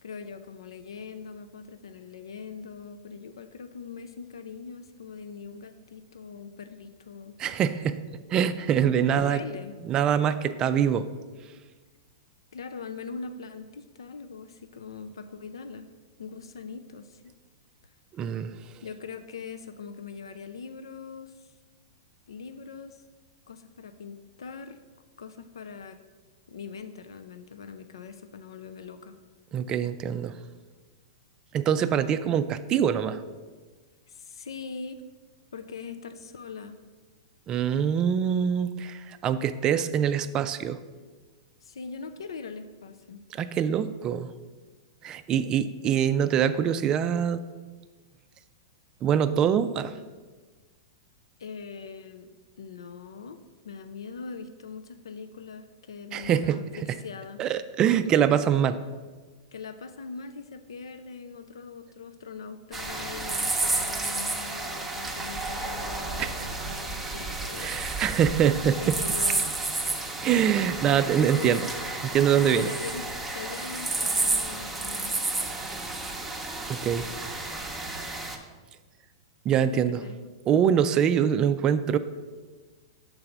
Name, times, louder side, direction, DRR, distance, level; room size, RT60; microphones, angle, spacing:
voice 1, 0.0-7.4 9.1-9.8 12.5-15.9 16.2-17.3 18.8-21.5 22.3-23.0 23.5-24.8 25.2-26.0 26.5-29.2 34.1-35.0 35.5-36.8 41.6-43.2 51.4-52.3 52.6-53.4 53.6-57.4 59.5-67.8 68.8-69.5 71.2-71.5 72.4-75.2 79.6-80.2, left 5 dB, 85° left, 9 dB, 0.4 m, -41 dB
voice 2, 7.4-8.0 8.3-9.4 9.8-11.1 18.2-18.6 29.5-30.4 31.5-33.2 37.5-40.8 43.3-44.3 45.0-47.5 49.0-49.9 56.1-56.6 56.9-57.0 57.4-58.8 66.2-66.5 67.6-69.0 70.2-71.6 72.0-72.7 76.7-77.1 79.5-80.0 80.5-82.0, right 8 dB, 30° right, 12 dB, 0.3 m, -24 dB
sound 1, 62.7-78.4, right 2 dB, 5° right, 0.8 m, -31 dB
6.6 x 4.0 x 5.8 m, 1.4 s
hypercardioid pair, 125°, 3 cm